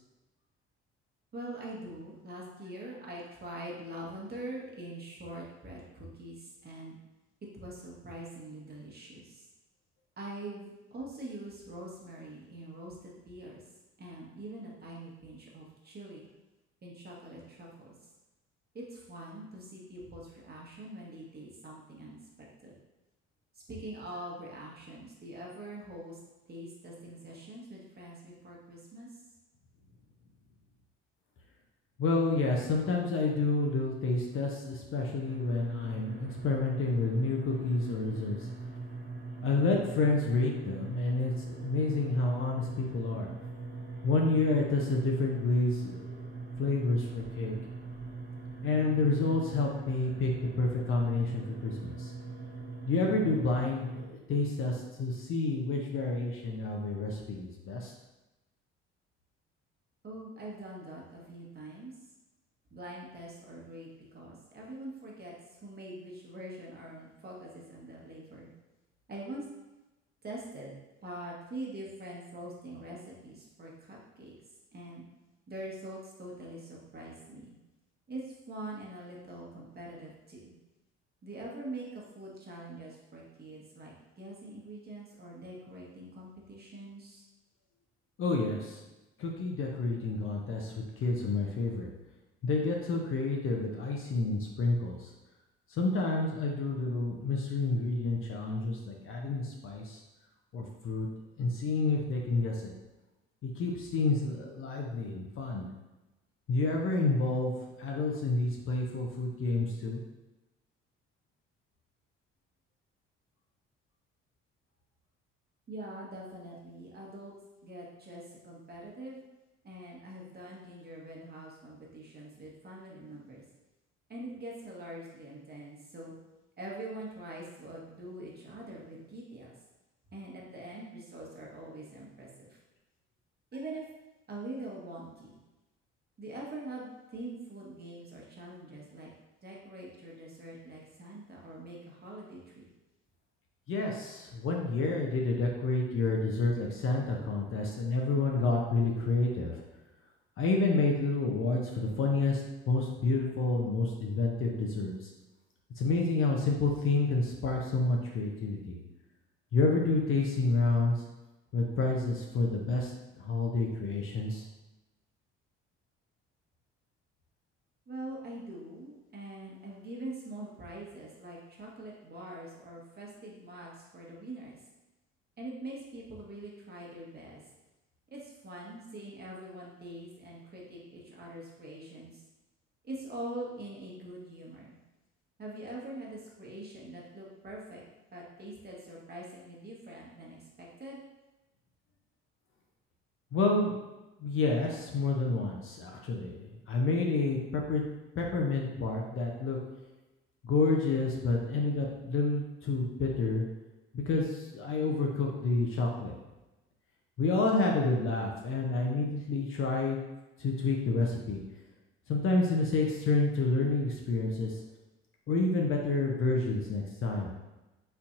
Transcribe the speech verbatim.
Well, I do. Last year, I tried lavender in shortbread cookies and it was surprisingly delicious. I've also used rosemary in roasted beers and even a tiny pinch of chili in chocolate truffles. It's fun to see people's reaction when they taste something unexpected. Speaking of reactions, do you ever host taste testing sessions with friends before Christmas? Well, yes, sometimes I do little taste tests, especially when I'm experimenting with new cookies or desserts. I let friends rate them, and it's amazing how honest people are. One year I tested different glaze flavors for cake, and the results helped me pick the perfect combination for Christmas. Do you ever do blind taste tests to see which variation of a recipe is best? Oh, I've done that a few times. Blind tests are great because everyone forgets who made which version or focuses on the flavor. I once tested uh, three different frosting recipes for cupcakes, and the results totally surprised me. It's fun and a little competitive too. Do you ever make a food challenges for kids like guessing ingredients or decorating competitions? Oh, yes. Cookie decorating contests with kids are my favorite. They get so creative with icing and sprinkles. Sometimes I do little mystery ingredient challenges like adding a spice or fruit and seeing if they can guess it. It keeps things li- lively and fun. Do you ever involve adults in these playful food games too? Yeah, definitely. Adults get just competitive, and I have done gingerbread house competitions with family members, and it gets hilariously intense. So everyone tries to outdo each other with details, and at the end, results are always impressive, even if a little wonky. Do you ever have theme food games or challenges like decorate your dessert like Santa or make a holiday tree? Yes, one year I did a decorate your dessert like Santa contest and everyone got really creative. I even made little awards for the funniest, most beautiful, most inventive desserts. It's amazing how a simple theme can spark so much creativity. You ever do tasting rounds with prizes for the best holiday creations? Well, I do, and I've given small prizes like chocolate bars or festive mugs for the winners. And it makes people really try their best. It's fun seeing everyone taste and critique each other's creations. It's all in a good humor. Have you ever had a creation that looked perfect but tasted surprisingly different than expected? Well, yes, more than once actually. I made a pepper, peppermint bark that looked gorgeous but ended up a little too bitter because I overcooked the chocolate. We all had a good laugh, and I immediately tried to tweak the recipe. Sometimes the mistakes turn to learning experiences or even better versions next time.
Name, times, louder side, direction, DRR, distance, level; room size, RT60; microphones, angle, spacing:
voice 1, 1.3-6.9 7.5-9.4 10.2-13.6 14.0-16.2 16.8-18.0 18.7-22.7 23.7-26.2 26.5-29.1 60.0-61.9 62.7-63.9 64.1-65.3 65.6-68.5 69.1-69.5 70.2-70.7 71.0-74.3 74.7-75.0 75.5-77.6 78.1-80.6 81.2-87.3 115.7-117.3 117.6-119.2 119.6-123.4 124.1-126.1 126.6-129.5 130.1-132.6 133.5-133.8 134.3-135.4 136.2-139.1 139.4-142.6 167.9-174.6 175.4-177.4 178.1-182.2 182.8-184.8 185.4-187.8 188.1-191.0, right 1 dB, 30° right, -3 dB, 1.2 m, -44 dB
voice 2, 32.0-38.4 39.4-43.3 44.0-46.2 46.6-47.5 48.6-52.1 52.9-57.9 88.2-88.8 89.2-91.9 92.4-95.1 95.7-100.0 100.5-101.1 101.4-102.7 103.4-105.7 106.5-107.5 107.8-110.0 143.7-149.6 150.4-155.1 155.8-158.8 159.5-160.9 161.5-162.9 163.2-164.4 193.3-193.7 194.2-197.8 198.2-199.6 200.4-203.4 203.9-206.1 207.2-210.0 210.4-211.4 212.1-214.5 215.3-217.3, left 3 dB, 40° left, 1 dB, 0.7 m, -29 dB
sound 1, 35.2-54.0, right 3 dB, 60° right, 1.1 m, -41 dB
4.3 x 3.9 x 2.5 m, 1.0 s
figure-of-eight pair, 50°, 33 cm